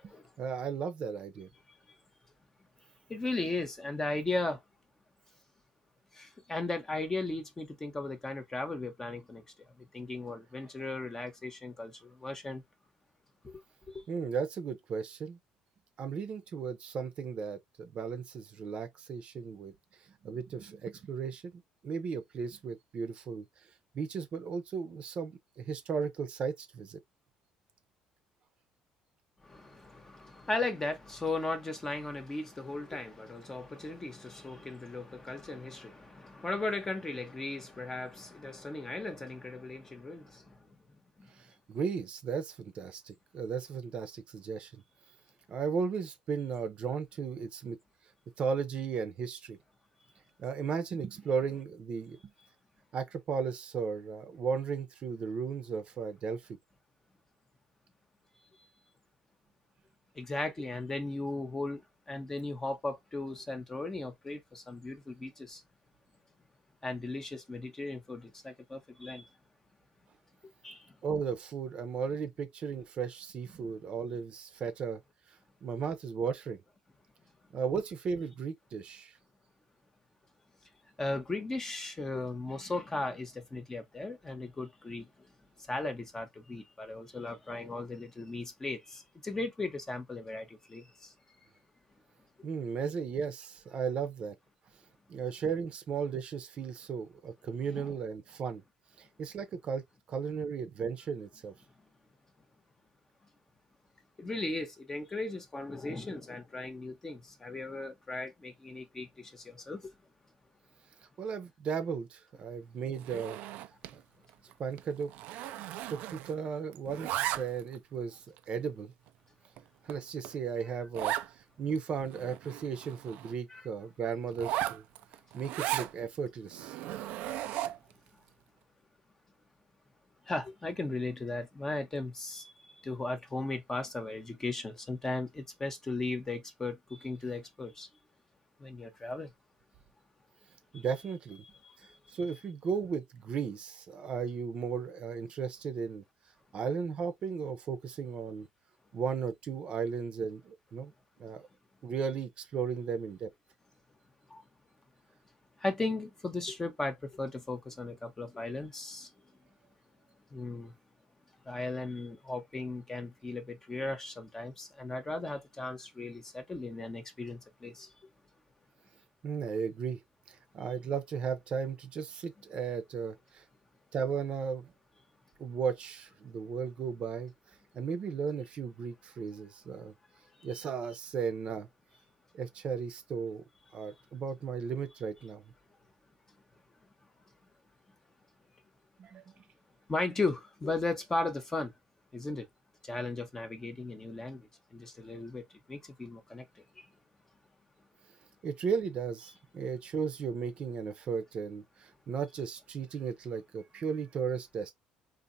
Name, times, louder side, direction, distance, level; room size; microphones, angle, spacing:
voice 1, 0.4-1.5 14.1-15.4 16.0-19.7 20.2-23.4 23.9-27.0 41.4-44.8 45.5-47.8 48.4-49.6 50.4-52.2 52.9-56.4 71.0-75.0 75.6-76.6 77.5-79.1 92.4-94.4 95.1-98.6 99.0-99.8 100.1-101.5 111.2-113.4 113.9-114.0 114.6-115.1 115.9-118.9 119.8-121.1 121.6-124.8 125.3-126.7 140.7-141.4 141.8-141.9 142.1-146.0 146.5-148.5 148.9-150.9 151.2-151.5 151.8-153.3 169.2-170.0 170.3-173.4 173.9-174.7 175.4-177.3 177.7-179.9 180.4-181.7 182.3-183.4 183.7-185.4 189.0-189.3 198.4-204.7, right 6 dB, 45° right, 0.8 m, -35 dB
voice 2, 3.1-4.6 6.2-9.4 9.9-12.6 13.4-13.6 13.9-14.0 29.4-40.6 41.2-41.3 60.2-61.8 62.1-65.6 66.8-69.3 70.6-70.9 81.0-85.1 85.7-91.1 97.7-97.9 104.2-109.8 123.5-123.6 130.3-132.5 132.8-137.9 138.6-139.3 141.6-141.7 154.3-154.4 155.6-159.1 160.3-160.7 161.5-167.9 189.9-191.7 192.1-192.4 192.8-195.4 195.7-196.4 196.8-196.9, left 2 dB, 20° left, 0.9 m, -37 dB
Zipper (clothing), 113.0-114.0 114.3-114.5 114.8-116.5 116.7-117.8 118.4-118.5 119.1-119.2 119.6-119.7 119.9-120.0 120.2-120.4 120.9-121.3 121.8-121.9 122.1-123.4 124.3-125.9 126.5-127.9, right 14 dB, 75° right, 0.4 m, -36 dB
4.0 x 2.7 x 2.7 m
cardioid pair, 115°, 3 cm